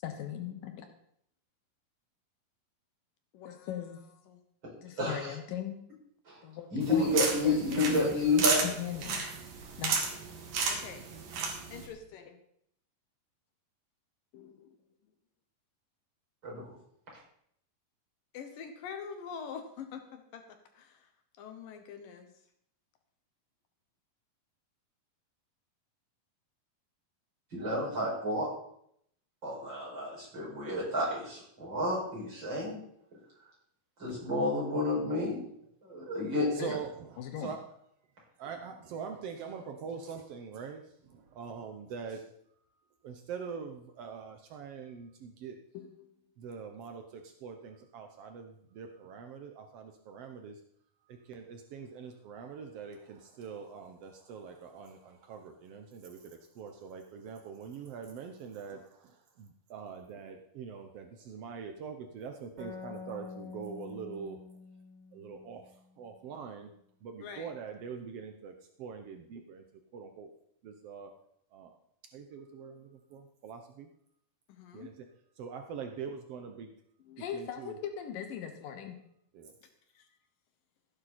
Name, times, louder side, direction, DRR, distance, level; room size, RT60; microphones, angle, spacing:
voice 1, 0.0-0.9 3.3-4.4 4.8-5.8 6.4-7.1 7.4-9.2 9.8-10.0 10.7-11.0 11.7-12.4 14.3-14.8 18.3-20.4 20.8-21.1 21.4-22.3 35.9-36.2 36.6-36.8 37.2-37.6 45.7-46.1 67.2-67.5 74.5-74.9 77.1-79.0 80.0-80.1, left 9 dB, 75° left, 7 dB, 2.7 m, -41 dB
voice 2, 5.0-5.3 6.3-6.4 6.7-8.7 16.4-16.6 27.5-28.5 29.4-32.8 34.0-35.4 35.8-36.5, left 2 dB, 30° right, -5 dB, 6.7 m, -30 dB
sound 1, 6.8-11.9, right 5 dB, 70° right, 3.6 m, -33 dB
voice 3, 36.5-37.1 37.4-37.6 38.4-42.2 42.5-42.7 43.0-45.6 46.4-50.6 51.1-64.4 65.1-65.6 66.0-66.7 67.0-68.5 68.8-69.6 69.9-70.3 70.6-71.1 71.5-71.8 72.1-73.9 74.7-75.1 75.4-76.7 77.2-77.8 79.3-79.5, right 6 dB, 85° right, 5 dB, 1.3 m, -43 dB
sound 2, 62.6-66.1, left 4 dB, 55° right, 5.0 m, -47 dB
16.0 x 9.6 x 4.3 m, 0.70 s
omnidirectional pair, 4.2 m